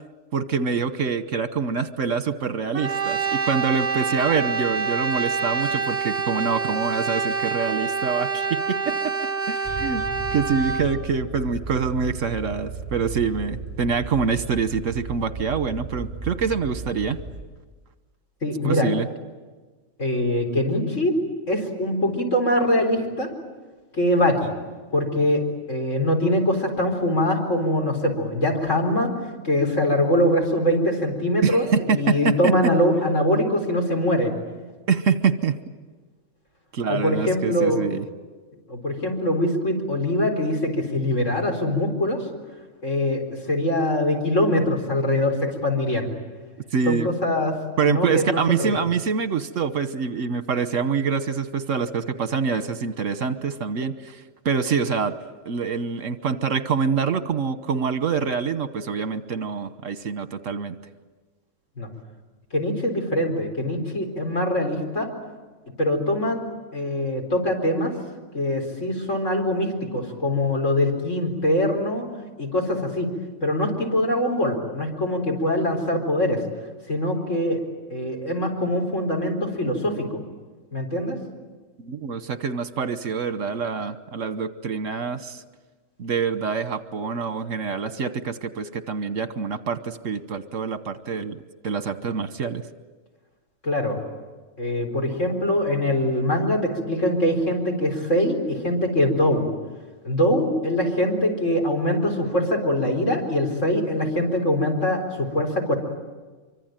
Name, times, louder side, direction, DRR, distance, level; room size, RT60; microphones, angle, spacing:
voice 1, 0.3-9.1 9.5-10.1 10.3-17.2 18.6-19.1 31.4-32.5 34.9-35.6 36.7-38.0 46.7-47.1 47.8-55.1 55.4-60.7 81.8-85.4 86.0-92.7, right 5 dB, 75° right, 12 dB, 1.5 m, -25 dB
Brass instrument, 2.7-10.9, right 5 dB, 60° right, 1.8 m, -26 dB
sound 1, 9.6-17.4, right 3 dB, 10° right, 4.8 m, -35 dB
voice 2, 18.4-18.9 20.0-21.2 21.5-23.3 23.9-24.5 24.9-25.4 25.7-29.1 29.4-34.3 36.9-37.8 38.7-42.2 42.8-43.2 43.5-46.1 46.9-47.6 47.9-48.8 61.8-61.9 62.5-65.1 65.8-66.4 66.7-67.9 68.3-72.1 72.4-73.1 73.4-76.4 76.9-77.6 77.9-80.1 80.7-81.2 93.6-94.0 94.6-99.5 100.0-105.8, left 1 dB, 70° left, 1 dB, 4.6 m, -23 dB
25.0 x 24.5 x 9.1 m, 1.3 s
omnidirectional pair, 1.3 m